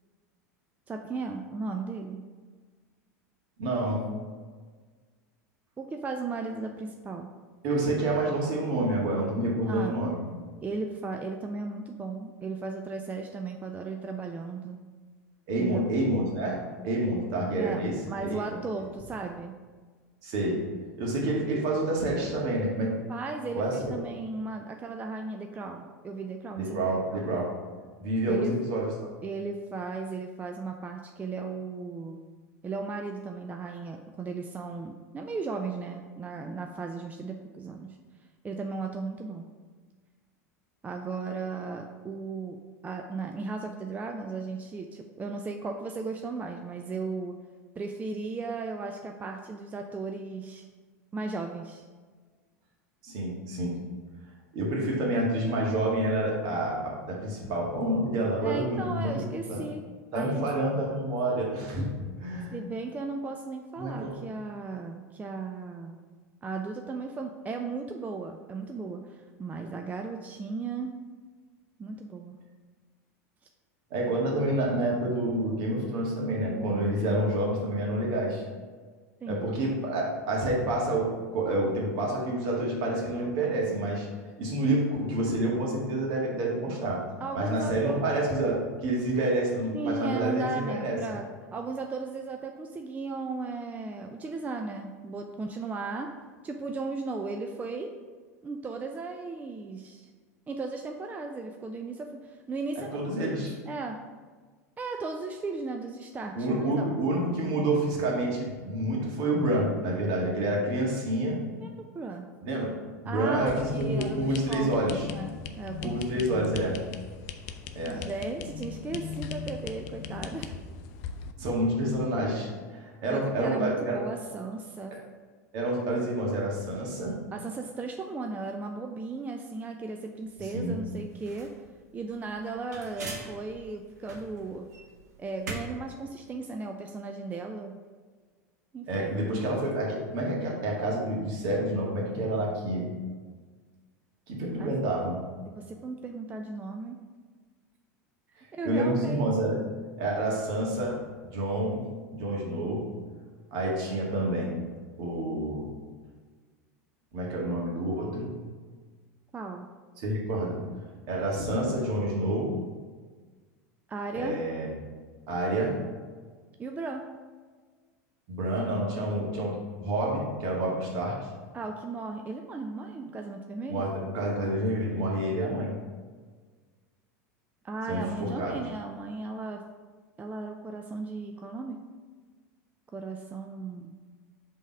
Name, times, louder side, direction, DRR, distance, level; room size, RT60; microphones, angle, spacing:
voice 1, 0.9-2.2 5.8-7.3 9.7-10.0 10.6-14.8 15.5-15.8 17.5-17.8 18.1-19.6 23.1-27.2 28.3-28.6 29.2-32.2 32.6-38.0 38.4-39.5 40.8-47.4 47.8-50.6 51.1-51.9 58.4-59.8 60.1-60.5 62.5-66.0 66.4-70.9 71.8-72.4 79.2-79.5 87.2-88.0 89.7-91.3 91.5-96.1 96.4-98.0 98.4-100.1 100.5-103.3 103.7-104.1 104.8-106.9 111.6-112.3 113.1-116.7 117.9-120.6 123.1-125.0 127.3-131.5 131.9-134.7 135.2-137.7 138.7-139.1 144.6-144.8 145.5-147.0 148.5-149.2 159.3-159.7 163.9-164.4 166.6-167.1 171.5-173.9 177.6-179.6 180.2-181.9 182.9-183.9, right 3 dB, 20° right, 4 dB, 0.4 m, -36 dB
voice 2, 3.6-4.1 7.6-10.2 15.5-17.9 18.2-18.4 20.2-20.6 21.0-23.0 23.5-24.0 26.5-27.5 28.0-28.9 53.0-53.8 54.5-59.6 60.1-61.9 62.2-62.5 63.8-64.1 73.9-78.4 79.3-84.1 84.4-87.0 87.3-91.0 102.7-103.5 106.3-111.4 112.4-112.7 113.0-115.1 115.8-116.8 117.7-118.0 121.4-124.0 124.9-125.0 125.5-127.2 130.5-130.8 138.9-142.9 144.3-145.2 148.6-149.5 150.0-151.0 151.2-152.9 153.5-154.6 155.0-155.7 157.1-158.4 160.0-160.6 161.1-162.5 164.1-164.7 165.3-165.8 168.3-171.3 173.7-175.8 177.9-178.5, right 1 dB, 50° right, -2 dB, 1.7 m, -28 dB
sound 1, 113.5-121.3, left 6 dB, 55° left, 0.5 m, -39 dB
sound 2, 130.2-135.5, right 4 dB, 80° right, 0.9 m, -43 dB
5.3 x 3.5 x 5.1 m, 1.5 s
hypercardioid pair, 85°, 9 cm